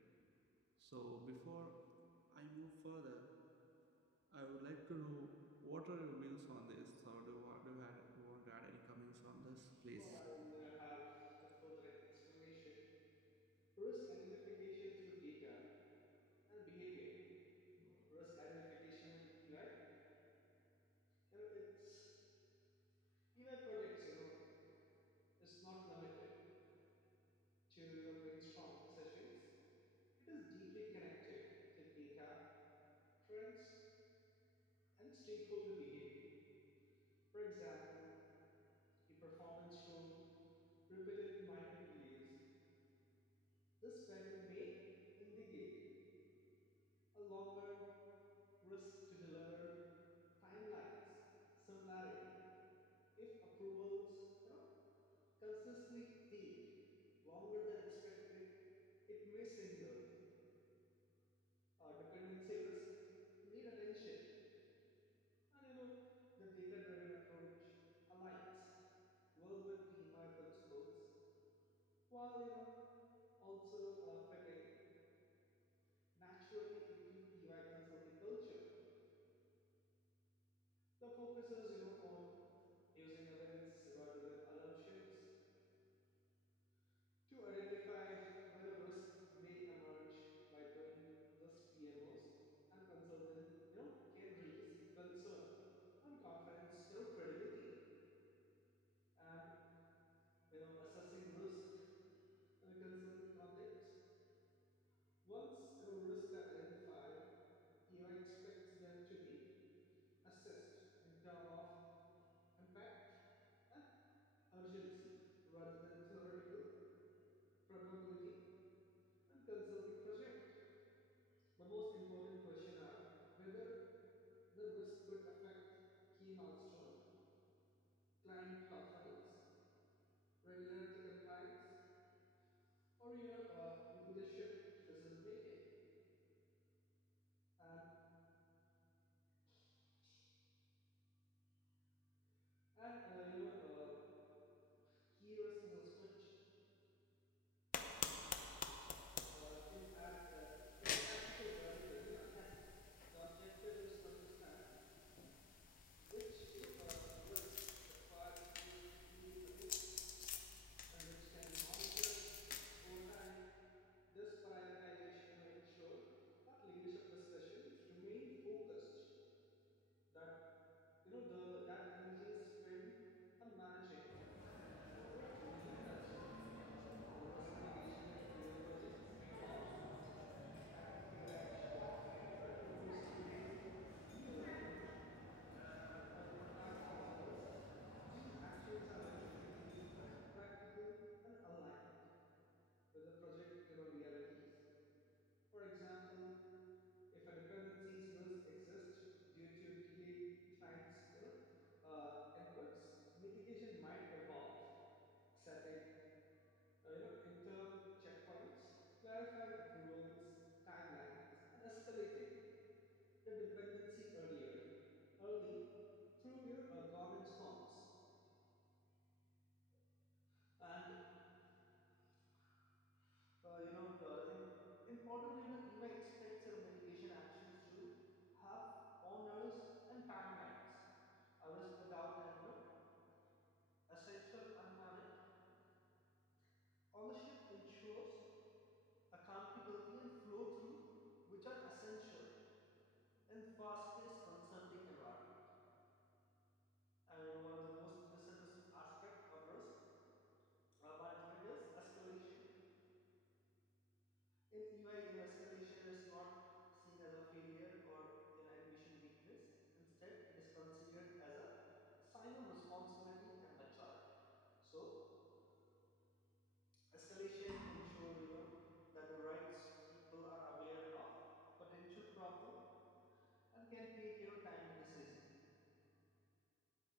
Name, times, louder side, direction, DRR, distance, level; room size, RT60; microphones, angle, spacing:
voice 1, 0.8-1.7 2.3-3.3 4.3-5.3 5.6-10.2, right 2 dB, 50° right, 4 dB, 0.7 m, -54 dB
voice 2, 9.3-12.8 13.8-15.7 16.5-17.3 17.8-19.8 21.3-22.1 23.3-24.4 25.4-26.4 27.7-29.5 30.2-32.5 33.2-33.8 35.0-36.2 37.3-38.1 39.1-40.3 40.9-42.4 43.8-44.8 45.2-45.8 47.1-47.9 48.6-49.8 50.4-51.2 51.6-52.3 53.2-54.7 55.4-56.7 57.2-58.5 59.1-60.1 61.8-62.9 63.4-64.3 65.5-66.0 66.4-67.8 68.1-68.7 69.3-71.1 72.1-72.8 73.4-74.7 76.1-78.7 81.0-82.3 82.9-85.3 87.3-91.1 91.4-92.3 92.7-95.5 96.0-97.7 99.2-99.6 100.5-101.9 102.6-104.0 105.2-107.3 107.9-109.4 110.2-111.8 112.6-113.2 113.7-113.9 114.5-115.1 115.5-116.7 117.7-118.4 119.3-120.6 121.6-123.9 124.5-125.6 126.1-127.0 128.2-129.4 130.4-131.8 133.0-135.6 137.6-137.9 139.5-140.3 142.7-144.0 144.8-146.4 149.3-152.7 153.1-154.7 156.0-159.9 160.9-162.3 162.8-163.4 164.1-166.1 166.5-169.1 170.1-170.5 171.0-173.0 173.4-174.1 175.1-176.2 177.1-179.8 180.5-181.8 182.4-183.6 184.2-185.0 186.1-189.8 190.3-191.8 192.9-194.6 195.5-196.4 197.1-200.2 200.5-204.7 205.4-205.9 206.3-206.4 206.8-210.4 210.6-211.2 211.5-212.3 213.2-214.7 215.2-215.7 216.2-217.9 220.3-221.0 222.0-222.6 223.0-224.5 224.9-227.9 228.3-228.7 229.0-230.8 231.4-232.6 233.9-235.1 236.4-236.5 236.9-238.2 239.1-240.8 241.3-242.3 243.3-245.3 247.1-249.7 250.8-252.5 254.5-259.5 259.7-261.5 262.0-264.1 264.6-265.0 266.7-268.6 268.9-271.2 271.6-272.6 273.1-273.3 273.5-275.3, left 1 dB, 25° left, -8 dB, 1.5 m, -56 dB
sound 1, 147.7-163.3, left 6 dB, 40° left, 0.7 m, -51 dB
sound 2, 174.1-190.2, left 1 dB, 65° left, 3.0 m, -54 dB
sound 3, 267.5-268.5, equal, 10° right, 2.4 m, -58 dB
17.5 x 13.5 x 3.6 m, 2.8 s
head